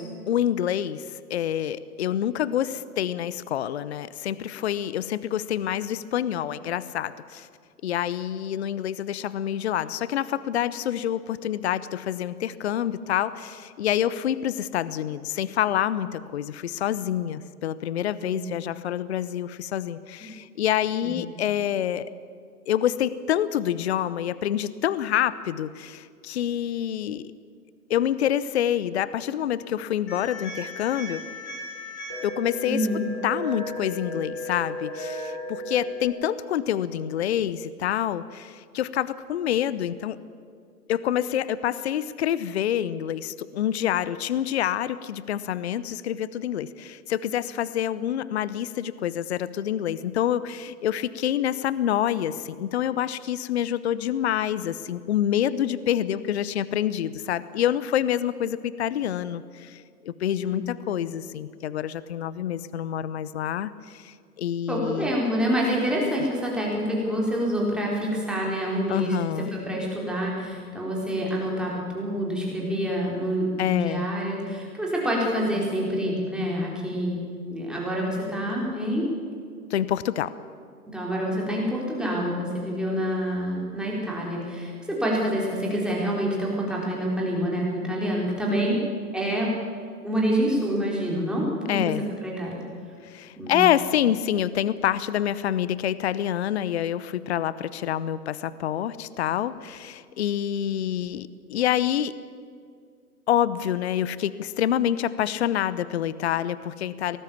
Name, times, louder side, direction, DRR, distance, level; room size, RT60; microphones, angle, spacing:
voice 1, 0.3-7.5 7.8-22.1 22.7-27.2 27.9-31.2 32.2-32.9 33.2-40.2 40.9-65.1 68.9-69.5 73.6-74.1 79.7-80.3 91.7-92.0 93.0-102.1 103.3-107.2, left 10 dB, 45° left, 17 dB, 0.8 m, -27 dB
voice 2, 18.1-18.5 21.0-21.2 32.7-33.0 60.3-60.6 64.7-77.2 77.5-79.1 80.9-88.8 89.1-89.5 90.0-91.9 92.2-92.6 93.4-93.7, equal, ahead, -3 dB, 4.3 m, -27 dB
sound 1, 30.1-36.1, equal, 25° left, 8.0 m, -35 dB
24.0 x 19.0 x 7.2 m, 2.2 s
figure-of-eight pair, 125°, 46 cm